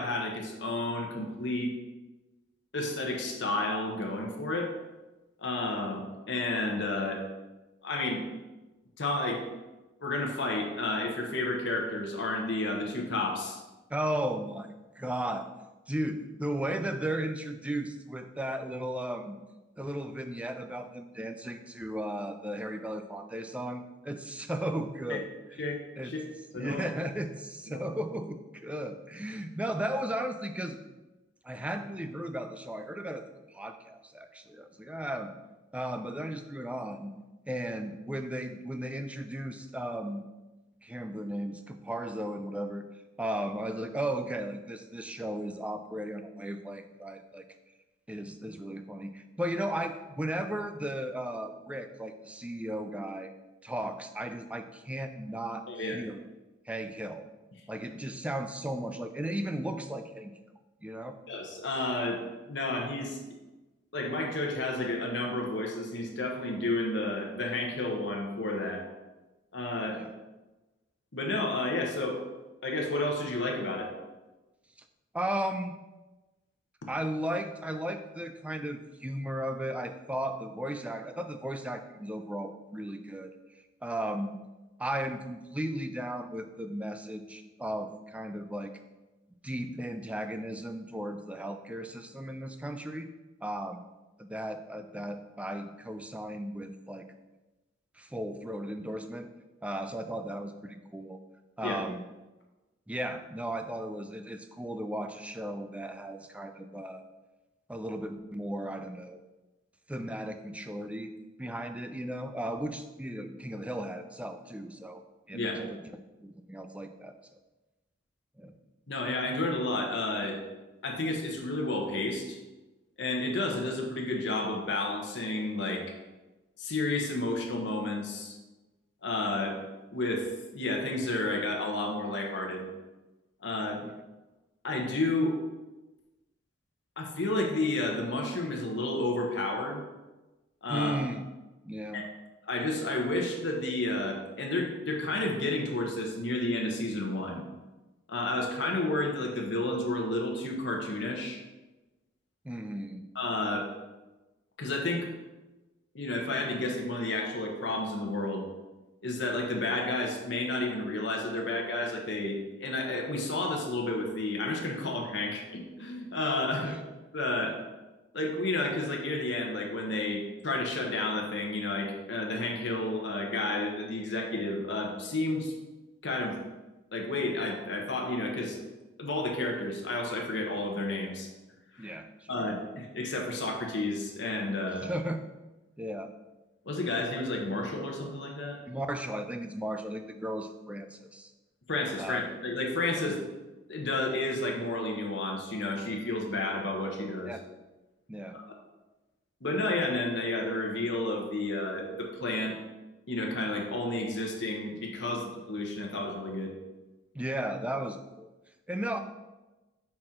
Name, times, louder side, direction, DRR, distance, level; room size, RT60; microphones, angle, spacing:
voice 1, 0.0-1.7 2.7-4.8 5.4-7.2 7.8-8.3 9.0-9.4 10.0-13.6 25.1-25.2 25.6-25.8 26.0-26.2 26.5-26.8 27.7-27.8 55.7-56.0 61.3-63.2 63.9-68.8 69.5-70.0 71.1-72.2 72.6-73.9 101.6-101.8 115.3-115.6 118.9-120.4 120.8-122.4 123.0-125.8 126.6-128.4 129.0-129.6 129.9-132.7 133.4-133.8 134.6-135.3 137.0-139.8 140.6-141.0 141.9-142.0 142.5-147.4 148.1-151.4 153.1-153.7 154.6-155.1 155.9-158.4 159.0-166.8 167.1-167.6 168.1-175.5 176.0-176.4 176.9-178.6 179.0-181.3 181.7-182.0 182.3-184.9 186.6-188.6 191.7-193.2 193.7-197.3 199.4-202.6 203.1-206.5, left 2 dB, 65° left, 1 dB, 1.0 m, -31 dB
voice 2, 13.9-14.7 15.0-15.5 15.9-19.4 19.8-26.1 26.5-30.8 31.4-33.3 33.5-35.3 35.7-37.1 37.5-40.2 40.8-42.8 43.2-47.4 48.1-53.3 53.6-56.2 56.7-57.3 57.7-60.3 60.8-61.2 69.9-70.1 75.1-75.7 76.9-83.3 83.8-84.4 84.8-88.7 89.4-93.1 93.4-93.8 94.2-97.0 98.0-99.3 99.6-101.2 101.6-102.0 102.9-107.0 107.7-109.2 109.9-111.1 111.4-115.0 115.3-115.8 116.2-117.2 118.4-118.5 133.8-133.9 140.7-141.2 141.7-142.0 152.4-153.0 166.5-166.8 167.4-167.5 181.8-182.4 184.8-185.2 185.8-186.1 188.7-191.3 192.0-192.2 192.9-193.0 197.3-197.4 198.1-198.4 207.1-208.3 208.7-209.0, right 1 dB, 5° right, 7 dB, 0.3 m, -35 dB
6.0 x 4.3 x 3.7 m, 1.1 s
head